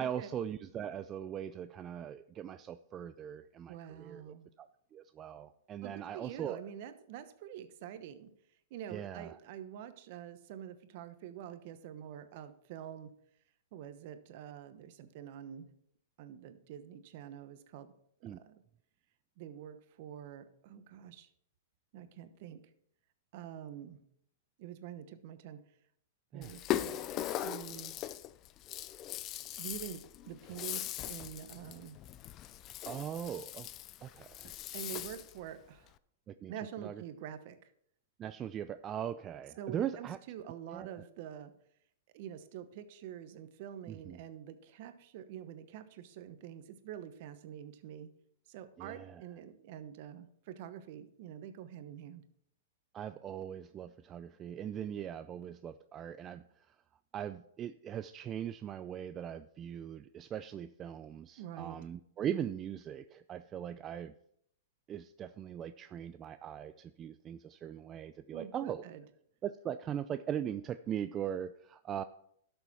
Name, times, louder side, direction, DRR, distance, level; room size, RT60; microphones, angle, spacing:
voice 1, 0.0-6.7 8.9-9.4 18.2-18.4 26.3-26.5 32.9-33.7 34.0-34.5 36.3-36.5 36.8-37.0 38.2-40.2 40.7-41.1 43.9-44.2 48.8-49.2 52.9-56.8 57.1-64.1 64.9-68.8 69.4-72.0, right 9 dB, 25° right, 11 dB, 0.4 m, -40 dB
voice 2, 3.7-4.5 5.8-8.3 8.7-13.1 13.7-15.7 16.2-17.9 18.2-18.6 19.4-21.3 21.9-22.6 23.3-24.0 24.6-25.6 26.3-28.0 29.6-32.0 34.7-35.9 36.5-37.7 39.6-41.5 42.1-48.1 48.5-52.2 61.4-61.8 68.3-69.0, right 10 dB, 55° right, 11 dB, 1.0 m, -46 dB
Rattle (instrument), 26.4-35.4, left 12 dB, 35° left, 0.5 m, -40 dB
12.0 x 6.9 x 4.2 m, 0.70 s
hypercardioid pair, 130°, 0 cm